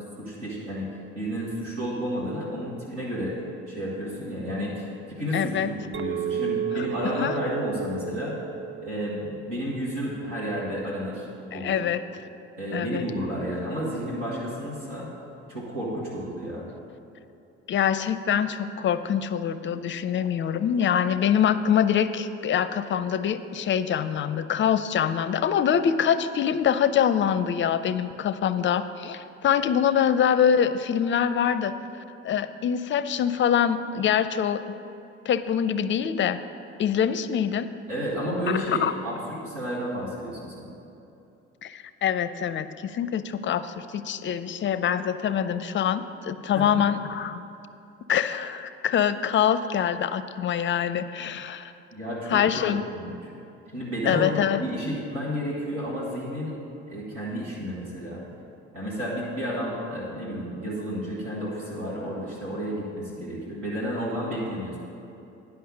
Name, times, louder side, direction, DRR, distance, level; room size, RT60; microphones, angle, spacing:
voice 1, 0.2-0.9 1.1-3.3 3.7-8.3 8.8-11.3 11.5-11.8 12.6-15.1 15.5-16.7 37.9-40.7 46.5-46.8 51.9-53.1 53.7-56.5 56.9-58.2 58.7-64.8, equal, 85° right, -8 dB, 1.9 m, -31 dB
voice 2, 5.3-5.7 7.0-7.4 11.5-12.3 12.7-13.1 17.7-31.8 32.2-34.6 35.3-36.4 36.8-37.7 38.5-38.9 41.6-47.4 48.1-51.7 52.3-52.8 54.1-54.6, left 8 dB, 35° left, 13 dB, 0.4 m, -24 dB
Chink clink, 5.9-10.4, right 10 dB, 35° right, 0.5 m, -33 dB
10.0 x 5.6 x 6.5 m, 2.8 s
figure-of-eight pair, 50°, 35 cm